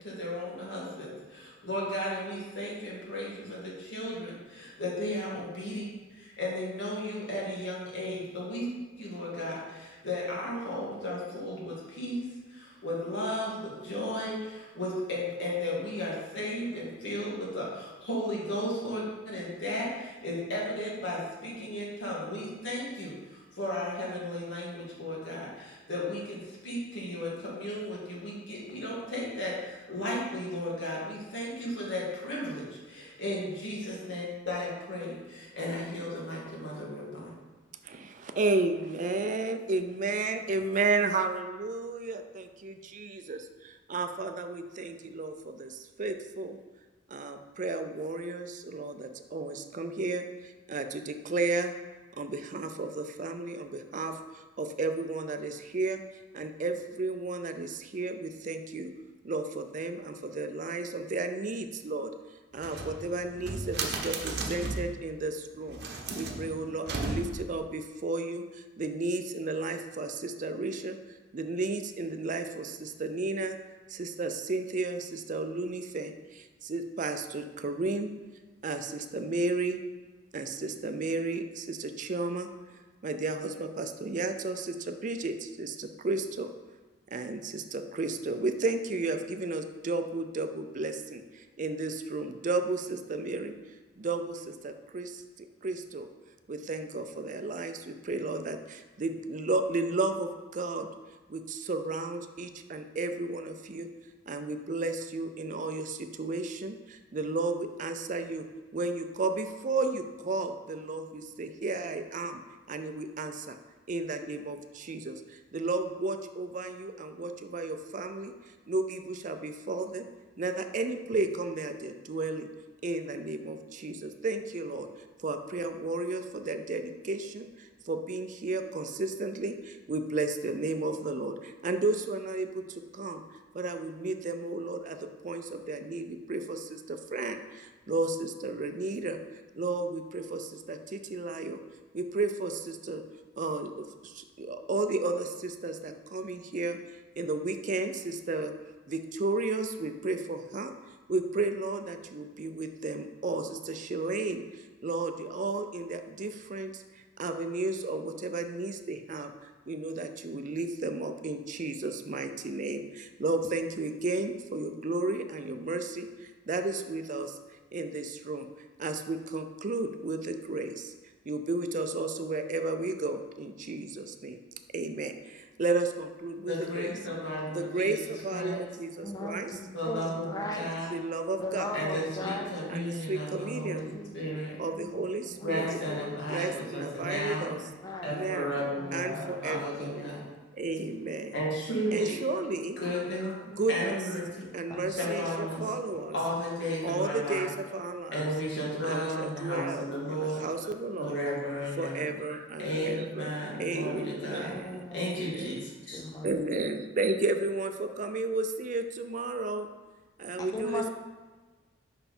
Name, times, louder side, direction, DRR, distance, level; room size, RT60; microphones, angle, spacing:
voice 1, 0.0-8.7 9.0-37.4 176.5-178.6 179.7-180.9 181.7-183.9 184.1-184.6 185.4-187.6 188.0-190.3 191.3-192.2 192.8-193.4 193.7-194.5 194.9-195.7 196.1-197.5 198.1-200.5 201.0-202.1 202.6-204.6 204.9-206.0, left 1 dB, 80° left, -4 dB, 1.9 m, -34 dB
voice 2, 37.8-46.6 47.1-50.3 50.7-51.7 52.2-54.1 54.6-56.0 56.3-58.9 59.2-62.1 62.5-68.4 68.8-71.0 71.3-73.6 73.9-78.1 78.6-79.8 80.3-82.5 83.0-86.5 87.1-93.5 94.0-95.2 95.6-96.1 96.5-100.9 101.3-103.9 104.3-108.5 108.7-112.4 112.7-113.6 113.9-115.2 115.5-118.3 118.7-120.1 120.4-122.5 122.8-124.9 125.2-132.6 132.9-133.2 133.5-135.0 135.2-139.2 139.6-141.6 141.9-143.0 143.4-146.8 147.2-148.5 148.9-150.7 151.1-154.4 154.8-156.8 157.2-159.3 159.7-166.1 166.5-167.3 167.7-168.5 168.8-170.9 171.3-174.4 174.7-176.9 177.5-179.5 180.9-181.8 182.7-183.9 184.6-185.8 186.3-187.6 188.1-190.0 190.5-191.3 191.9-192.8 193.6-194.0 194.5-196.2 196.8-198.2 198.9-201.1 201.8-203.3 203.6-204.7 205.2-205.6 206.2-209.7 210.2-210.9, right 3 dB, 45° right, 8 dB, 0.5 m, -33 dB
sound 1, 62.6-65.0 65.6-67.6, right 3 dB, 60° right, 0.9 m, -35 dB
voice 3, 176.9-177.2 179.0-180.6 181.4-182.5 183.9-184.2 184.7-185.1 185.3-185.6 185.9-186.5 187.2-188.2 188.8-189.6 190.8-190.9 193.5-194.0 194.4-194.9 195.6-196.0 204.4-205.1 205.9-206.3 210.4-210.9, left 2 dB, 20° left, 3 dB, 0.4 m, -39 dB
5.6 x 5.5 x 4.2 m, 1.3 s
head